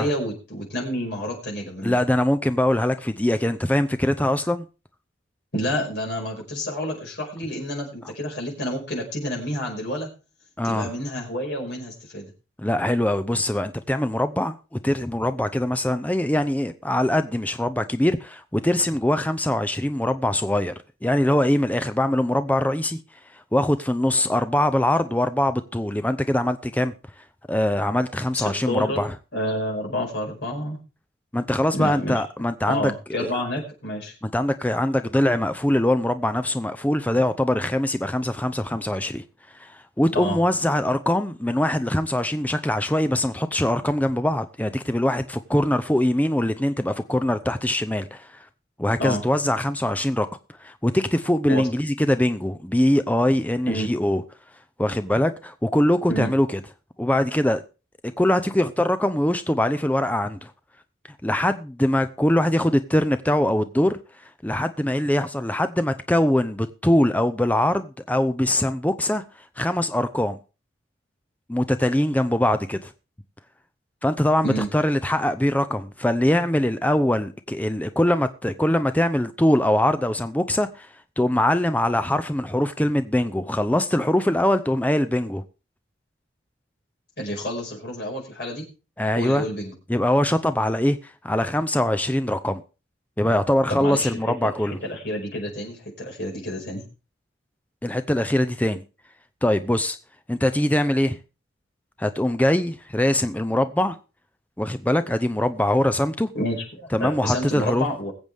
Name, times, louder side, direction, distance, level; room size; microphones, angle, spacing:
voice 1, 0.0-2.0 5.5-10.1 10.6-12.3 28.4-29.0 29.3-30.8 31.7-32.2 32.7-34.1 40.1-40.4 49.0-49.2 51.5-51.7 53.7-53.9 56.1-56.3 74.4-74.7 87.2-88.6 89.1-89.7 93.7-96.8 106.3-108.1, equal, 60° left, 5.3 m, -29 dB
voice 2, 1.8-4.6 10.6-10.9 12.6-20.7 21.0-23.0 23.5-26.9 27.5-29.1 31.3-32.9 33.2-33.3 34.2-39.2 39.5-48.4 48.8-50.3 50.6-54.2 54.8-56.6 57.0-57.6 58.2-60.5 61.2-64.0 64.4-69.2 69.6-70.4 71.5-72.9 74.0-80.9 81.2-85.4 89.0-89.5 89.9-92.6 93.2-94.8 97.8-98.8 99.4-100.0 100.3-101.2 102.0-104.0 104.6-106.3 106.9-107.9, left 1 dB, 10° left, 0.6 m, -22 dB
21.5 x 8.0 x 3.5 m
head